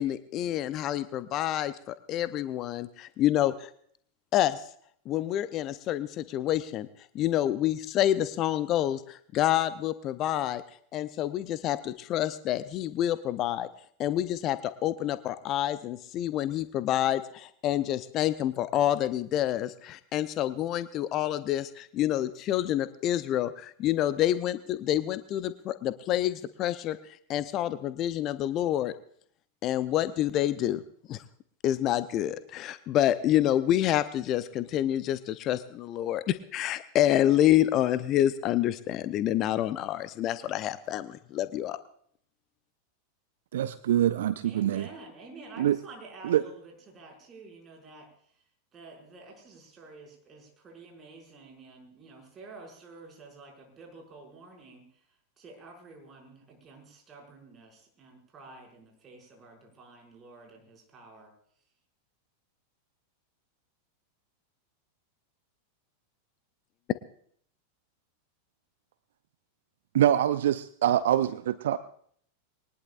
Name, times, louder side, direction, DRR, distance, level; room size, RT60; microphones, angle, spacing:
voice 1, 0.0-3.7 4.3-4.7 5.1-6.9 7.1-10.6 10.9-13.7 14.0-27.0 27.3-28.9 29.6-30.8 31.1-31.2 31.6-41.8, left 12 dB, 35° left, 13 dB, 0.7 m, -28 dB
voice 2, 43.5-44.8 45.6-45.8 46.2-46.4 69.9-71.8, right 11 dB, 60° right, 14 dB, 0.5 m, -24 dB
voice 3, 44.4-48.4 48.7-55.1 55.4-61.3, right 3 dB, 25° right, 1 dB, 5.9 m, -50 dB
22.0 x 19.5 x 2.5 m, 0.62 s
figure-of-eight pair, 90°, 0 cm